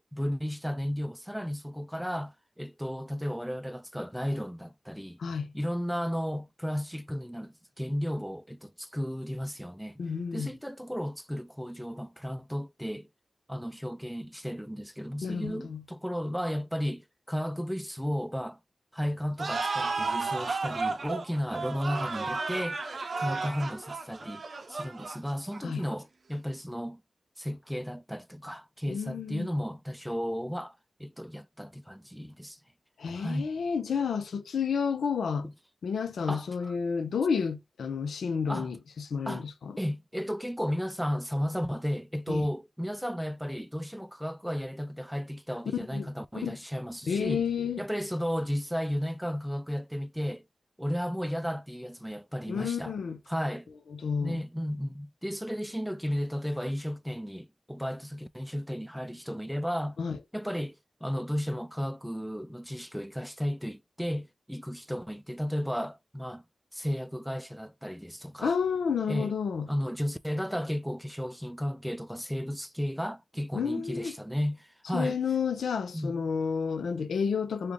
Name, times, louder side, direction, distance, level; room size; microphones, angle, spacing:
voice 1, 0.0-5.2 5.5-10.0 10.3-13.1 13.5-18.6 18.9-22.8 23.2-24.4 24.7-27.0 27.4-32.6 33.2-33.5 35.4-35.5 36.3-36.7 38.5-38.7 39.3-39.4 39.8-47.4 47.8-50.4 50.8-52.9 53.3-53.7 54.2-60.0 60.3-60.8 61.0-66.4 66.7-68.6 69.1-69.3 69.7-75.2 75.9-76.2, equal, ahead, 0.4 m, -34 dB
voice 2, 10.0-10.5 15.2-15.8 25.6-25.8 28.9-29.5 33.0-35.5 35.8-39.8 42.3-42.4 45.9-46.1 46.4-46.6 47.1-47.8 52.5-53.2 53.9-54.4 60.0-60.2 68.4-69.7 73.5-74.2 74.9-77.7, left 6 dB, 90° left, 0.6 m, -30 dB
sound 1, 19.4-25.8, right 3 dB, 65° right, 0.7 m, -33 dB
3.3 x 2.3 x 3.8 m
cardioid pair, 40°, 0 cm